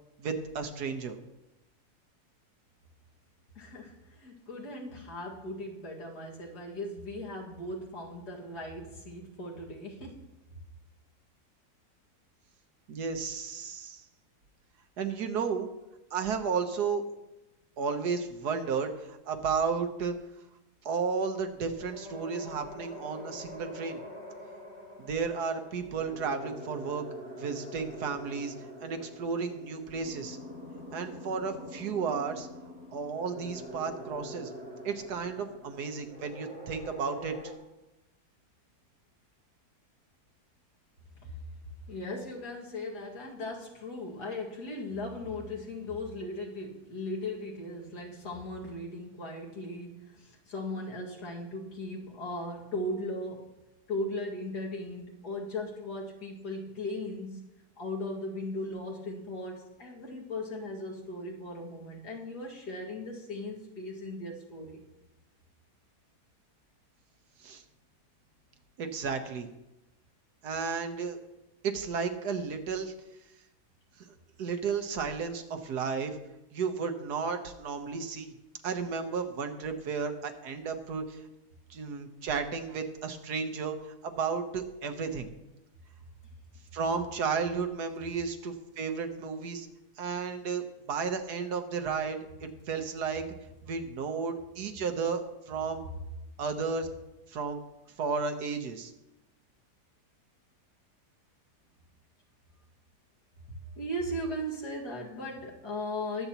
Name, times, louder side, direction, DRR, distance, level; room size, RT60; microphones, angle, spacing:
voice 1, 0.2-1.2 12.9-14.0 15.0-15.7 16.1-17.0 17.8-20.1 20.8-24.0 25.0-27.1 27.4-28.5 28.8-30.4 30.9-32.5 32.9-34.5 34.8-37.4 67.4-67.6 68.8-69.5 70.4-71.2 71.6-72.9 74.0-74.1 74.4-76.2 76.5-78.3 78.6-81.2 81.7-85.3 86.7-89.7 90.0-93.3 93.6-95.8 96.4-96.9 97.3-97.6 98.0-98.9, right 5 dB, 80° right, 6 dB, 1.6 m, -33 dB
voice 2, 3.6-10.2 41.2-41.3 41.9-53.5 53.9-57.4 57.8-64.8 103.8-106.3, left 1 dB, 85° left, -2 dB, 2.5 m, -38 dB
sound 1, 21.7-37.5, equal, 5° right, 5.2 m, -45 dB
21.5 x 8.1 x 2.9 m, 0.94 s
omnidirectional pair, 1.7 m